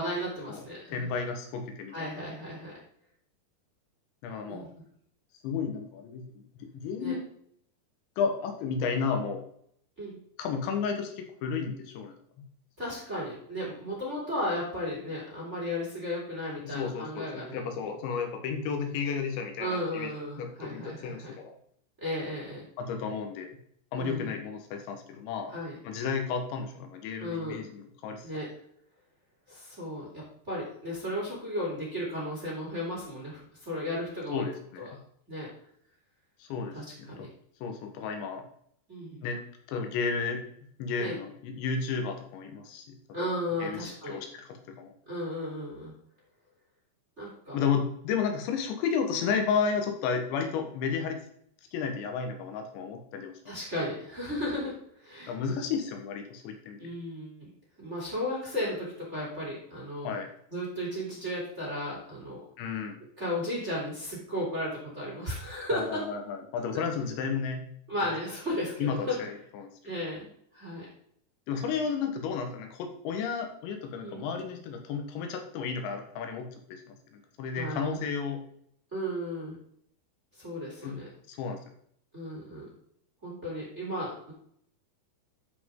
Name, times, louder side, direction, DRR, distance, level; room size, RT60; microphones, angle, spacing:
voice 1, 0.0-1.1 1.9-2.7 4.5-4.7 7.0-7.2 10.0-10.2 12.8-17.6 19.6-21.3 22.0-22.6 23.9-24.3 25.5-25.7 27.2-27.6 28.2-28.6 29.5-34.5 34.8-34.9 35.3-35.5 36.7-37.3 38.9-39.2 41.0-41.1 43.1-44.2 45.1-45.9 47.2-47.6 53.4-55.3 56.8-57.5 57.8-60.1 60.5-62.4 63.2-66.0 67.9-69.1 69.8-70.3 70.5-70.9 74.0-74.2 77.5-78.0 78.9-79.6 80.4-81.1 82.1-82.7 83.2-84.3, left 1 dB, 20° right, -5 dB, 2.6 m, -35 dB
voice 2, 0.9-2.2 4.2-4.7 5.4-6.5 6.7-7.2 8.2-9.4 10.4-12.1 16.6-20.1 20.4-21.5 22.8-23.5 23.9-25.5 25.8-28.3 34.3-34.8 36.4-37.3 37.6-38.4 39.2-39.4 39.7-40.4 40.8-43.3 43.6-44.9 47.5-51.2 51.7-53.3 55.3-56.9 60.1-60.3 62.6-63.0 65.7-67.7 68.0-68.1 68.8-69.7 71.5-78.4 80.8-81.0 81.3-81.6, left 5 dB, 85° left, 4 dB, 3.6 m, -32 dB
12.0 x 5.3 x 3.7 m, 0.66 s
omnidirectional pair, 5.0 m